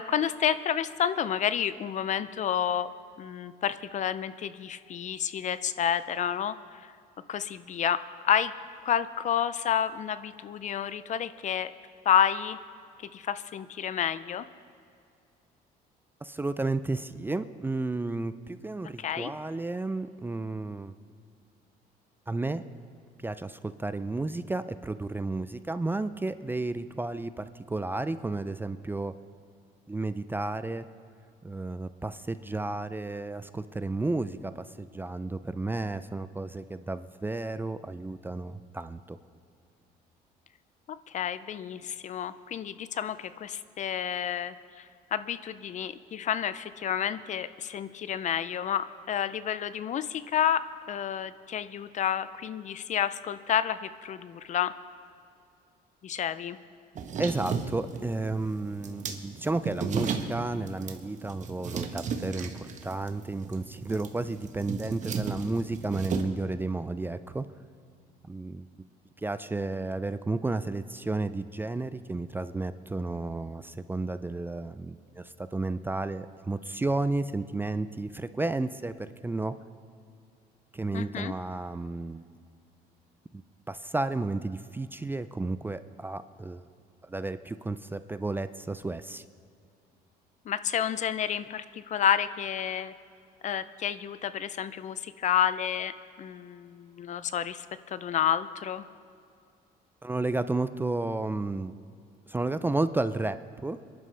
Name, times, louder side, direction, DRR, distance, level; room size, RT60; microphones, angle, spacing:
voice 1, 0.0-2.9 3.2-6.9 7.3-8.5 8.8-11.7 12.1-12.6 13.1-14.4 19.0-19.3 40.9-54.7 56.0-56.6 80.9-81.3 90.5-92.9 93.4-98.8, left 9 dB, 45° left, 14 dB, 0.5 m, -30 dB
voice 2, 16.2-20.9 22.3-22.6 23.2-29.1 29.9-30.9 31.4-39.2 57.2-67.5 68.3-68.7 69.2-79.5 80.7-82.2 83.7-86.7 87.0-89.2 100.0-101.7 102.3-103.8, right 2 dB, 10° right, 12 dB, 0.4 m, -32 dB
sound 1, 56.9-66.2, right 6 dB, 45° right, 1.2 m, -35 dB
26.5 x 11.0 x 3.3 m, 2.4 s
cardioid pair, 110°, 17 cm